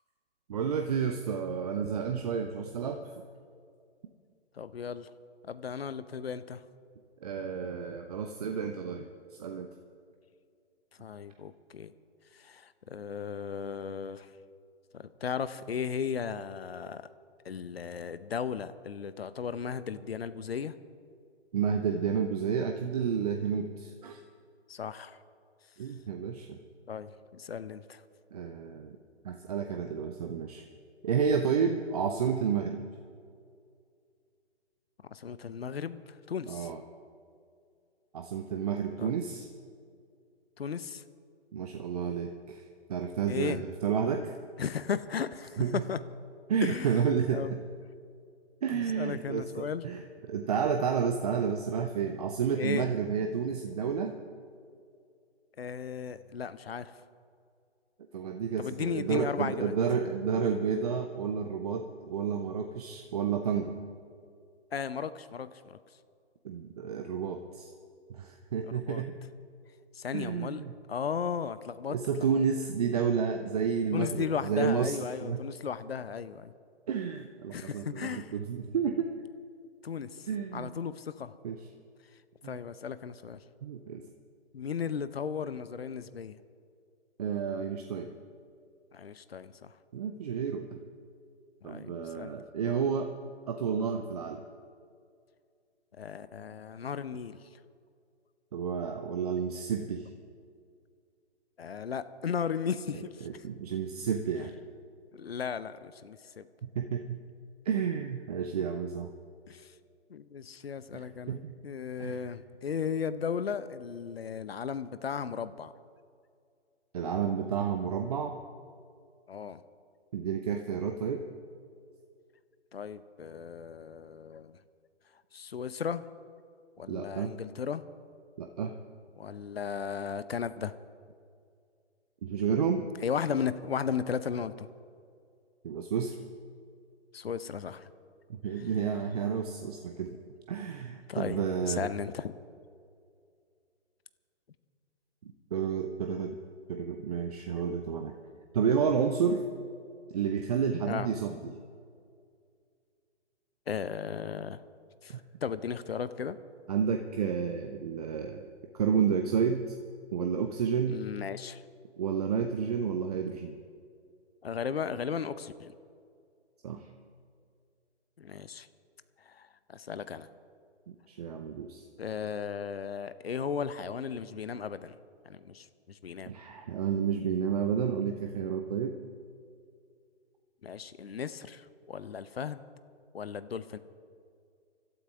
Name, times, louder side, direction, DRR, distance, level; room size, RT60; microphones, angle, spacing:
voice 1, 0.5-3.2 7.2-9.1 9.4-9.7 21.5-24.2 25.8-26.6 28.3-28.9 29.2-30.6 31.0-32.8 36.5-36.8 38.1-39.5 41.5-42.6 42.9-44.3 45.6-45.8 46.5-47.5 48.6-50.0 50.3-54.2 58.1-63.7 66.4-67.7 68.1-69.1 70.1-70.7 71.9-75.4 76.9-79.1 80.3-80.7 81.4-81.6 82.4-82.6 83.6-84.0 87.2-88.1 89.9-90.8 91.6-93.1 93.5-94.4 98.5-100.1 103.2-104.5 106.6-107.2 107.6-109.1 110.9-111.5 112.0-112.2 116.9-118.3 120.1-121.2 126.9-127.4 128.4-128.7 132.2-132.9 135.6-136.2 138.3-140.1 140.5-141.8 145.5-146.3 146.7-148.1 148.5-149.4 150.1-151.5 156.7-158.4 158.7-159.8 160.1-161.0 162.0-163.6 166.6-166.9 170.9-171.8 176.2-179.0, right 7 dB, 35° right, 5 dB, 0.7 m, -31 dB
voice 2, 4.5-5.1 5.4-6.6 11.0-11.9 12.3-14.3 14.9-17.0 17.4-20.7 24.7-25.2 26.9-28.0 35.1-36.7 39.0-39.1 40.6-41.0 43.3-43.6 44.6-46.0 46.6-47.5 48.7-49.8 52.5-52.9 55.6-57.0 58.6-59.7 64.7-65.8 68.6-69.0 69.9-70.6 70.9-72.0 73.9-76.5 77.5-78.3 79.8-81.3 82.4-83.4 84.5-86.4 88.9-89.7 91.6-92.4 95.9-97.5 101.6-103.4 105.1-106.5 109.5-109.7 110.1-115.7 119.3-119.6 122.7-124.6 125.3-126.0 126.8-127.8 129.2-130.8 133.0-134.7 137.1-137.9 141.1-142.3 150.9-151.1 153.7-154.6 155.0-156.4 160.9-161.6 164.4-165.7 168.2-168.7 169.2-170.3 172.0-175.0 175.2-176.3 180.6-182.6 183.1-183.8, left 7 dB, 60° left, 14 dB, 0.8 m, -36 dB
24.5 x 12.0 x 3.6 m, 2.3 s
figure-of-eight pair, 135°, 35 cm